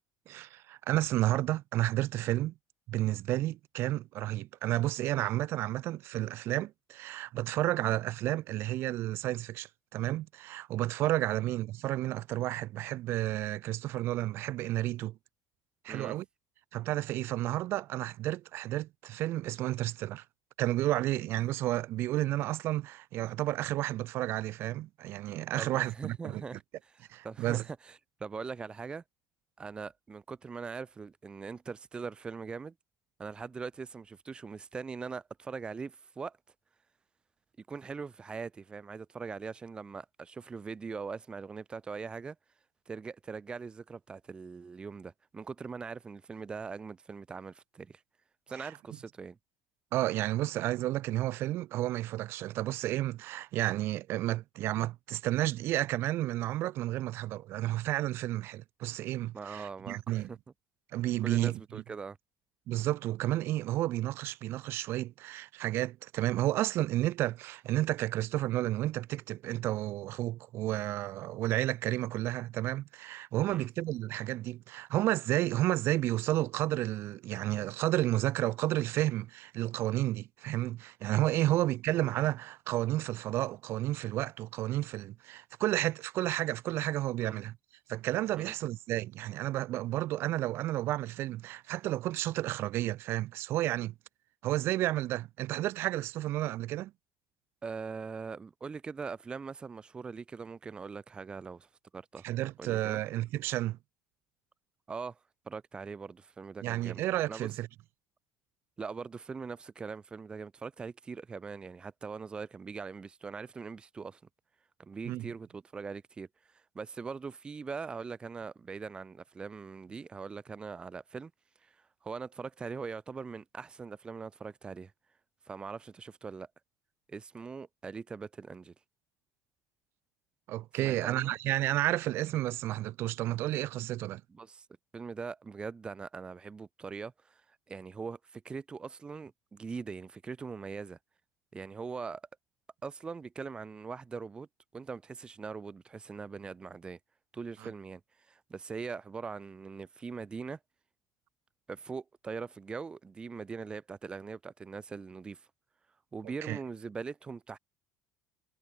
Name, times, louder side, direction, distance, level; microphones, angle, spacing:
voice 1, 0.3-2.5 2.9-15.2 15.8-16.2 16.7-20.2 20.6-26.4 27.1-27.6 48.6-48.7 49.9-60.3 60.9-61.8 62.7-87.5 87.9-93.9 94.4-96.9 102.2-103.8 106.6-107.7 115.0-115.3 130.5-134.2 147.6-147.7 156.4-156.6, right 15 dB, 60° right, 0.7 m, -31 dB
voice 2, 25.5-29.0 29.6-32.7 33.2-36.4 37.7-42.4 42.9-48.0 48.5-49.4 59.3-60.4 61.2-62.2 73.5-73.7 87.2-87.4 88.4-88.5 97.6-102.2 102.6-103.0 104.9-105.2 105.5-107.0 107.3-107.5 108.8-114.2 114.8-121.3 121.6-124.9 125.5-126.5 127.1-128.7 130.8-131.3 134.3-134.7 134.9-137.4 137.7-141.0 141.5-142.2 142.8-144.5 144.7-147.0 147.3-148.0 148.3-150.6 151.7-155.5 156.1-157.6, right 5 dB, 20° right, 0.5 m, -41 dB
cardioid pair, 120°, 5 cm